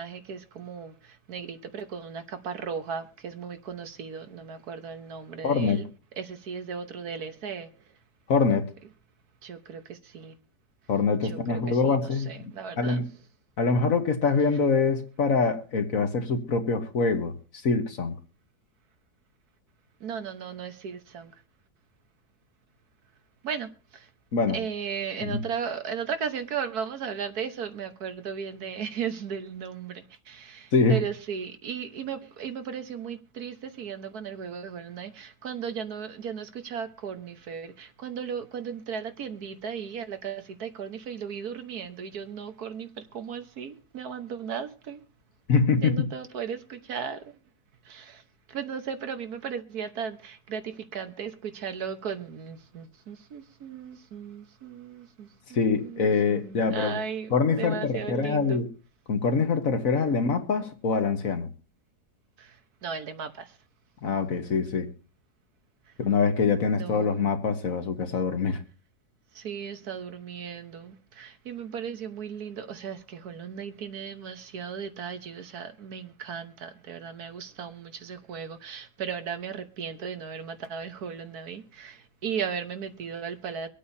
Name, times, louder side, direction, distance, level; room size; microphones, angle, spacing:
voice 1, 0.0-5.9 6.2-7.7 9.4-10.3 11.2-13.0 20.0-21.3 23.4-24.1 24.5-45.0 45.8-47.2 47.8-48.2 48.5-58.6 62.4-62.6 62.8-63.5 66.8-67.3 69.3-83.7, right 7 dB, 70° right, 1.6 m, -36 dB
voice 2, 5.4-5.8 8.3-8.7 10.9-12.3 12.8-13.1 13.6-17.3 17.6-18.1 24.3-24.6 25.2-25.4 30.7-31.0 45.5-45.9 55.5-57.0 57.3-58.7 59.1-61.5 64.0-64.9 66.0-68.6, left 4 dB, 60° left, 1.8 m, -24 dB
24.5 x 8.5 x 2.7 m
omnidirectional pair, 1.7 m